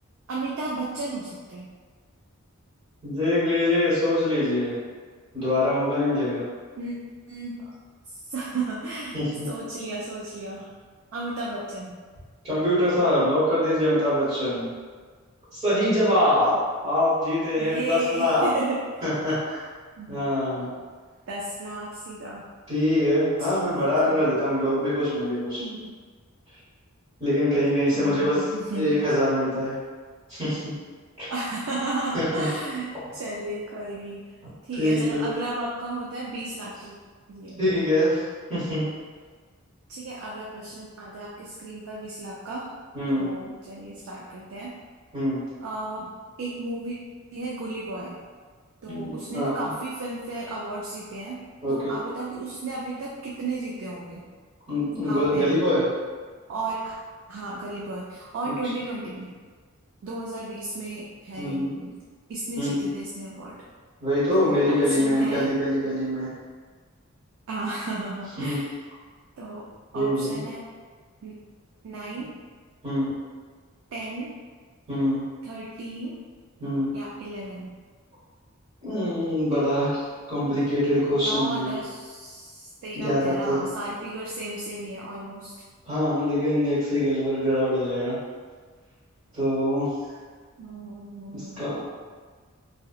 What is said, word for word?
अमिताभ बच्चन हो सकते हैं। देख लीजिए, सोच लीजिए, दोबारा मौका नहीं मिलेगा। हम्म, सोच लिया सोच लिया। Amitabh Bachchan. Computer sir, lock कर दीजिए अमिताभ बच्चन। सही जवाब। आप जीते हैं दस लाख। ये हाँ। दस लाख सीधा। ठीक है, हाँ मैं बढ़ा चढ़ा देता हूँ, लोग भी खुश होंगे कुछ। लेकिन कहीं कहीं से मुझे बस एक हजार मिलता है। चलिए कोई नहीं। ठीक है ठीक चलो, है। अगला आपका होता है बीस लाख के लिए। ठीक है। ठीक है, अगला क्वेश्चन आता है आपकी स्क्रीन पर बीस लाख का। तो हम्म। चलिए स्टार्ट करते हैं। हम्म। आ, एक मूवी है गुली बॉय। तो उसने ना हाँ। काफी फिल्म फेयर अवार्ड्स जीते हैं। तो ओके। आप बताओ कि उसने अभी तक कितने जीते होंगे। हाँ ग- गली बॉय। और हाँ गली बॉय। और अच्छा। ट्वेंटी ट्वेंटी में, दो हज़ार बीस में है ये हम्म। मूवी। इसमें जीते हम्म। थे इसने अवार्ड। वही तो, तो मेरी गली ऑप्शन में है। गली गली गली में। तो ठीक है। ऑप्शन है नाइन, हम्म। टेन, हम्म। थर्टीन हम्म। या इलेवन। हम्म, बड़ा कॉम्प्लिकेटेड नौ, क्वेश्चन है। दस, तेरह, क्या पता। तेरह सारे फिगर सेम सेम ही है ऑलमोस्ट। हाँ लेकिन एक से गड़बड़ गड़बड़ हो जाएगा तो इसका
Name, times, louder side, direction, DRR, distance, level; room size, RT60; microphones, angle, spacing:
voice 1, 0.3-1.7 6.8-7.0 7.3-7.6 8.1-9.2 9.4-10.7 11.1-12.0 17.6-19.0 20.0-20.2 21.3-22.5 23.4-24.3 25.6-26.0 27.9-29.0 31.3-34.2 34.6-37.0 37.3-37.6 39.9-42.7 43.1-44.8 45.6-46.1 46.4-47.0 47.3-48.2 48.8-51.4 51.7-54.2 55.0-55.6 56.5-57.0 57.3-59.3 60.0-61.9 62.3-63.6 64.3-65.5 67.5-68.8 69.4-69.7 69.9-70.6 71.2-71.4 71.8-72.3 73.9-74.4 75.4-76.2 76.9-77.7 81.1-85.5 90.6-91.7, right 2 dB, 65° right, -4 dB, 0.3 m, -34 dB
voice 2, 3.0-4.8 5.3-6.5 9.1-9.5 12.4-14.7 15.5-16.5 16.8-18.5 19.0-19.7 20.1-20.7 22.7-25.6 27.2-28.4 28.7-29.8 30.3-30.7 31.2-31.3 32.1-32.4 34.8-35.2 37.6-38.2 38.5-38.8 42.9-43.3 45.1-45.4 48.9-49.5 51.6-51.9 54.7-55.8 58.4-58.5 61.4-61.7 62.6-62.7 64.0-66.3 68.4-68.6 69.9-70.4 72.8-73.1 74.9-75.2 76.6-76.9 78.8-80.0 80.3-81.8 82.9-83.6 85.8-88.2 89.3-89.9 91.6-91.8, left 1 dB, 30° right, -12 dB, 1.0 m, -24 dB
2.7 x 2.0 x 2.3 m, 1.5 s
head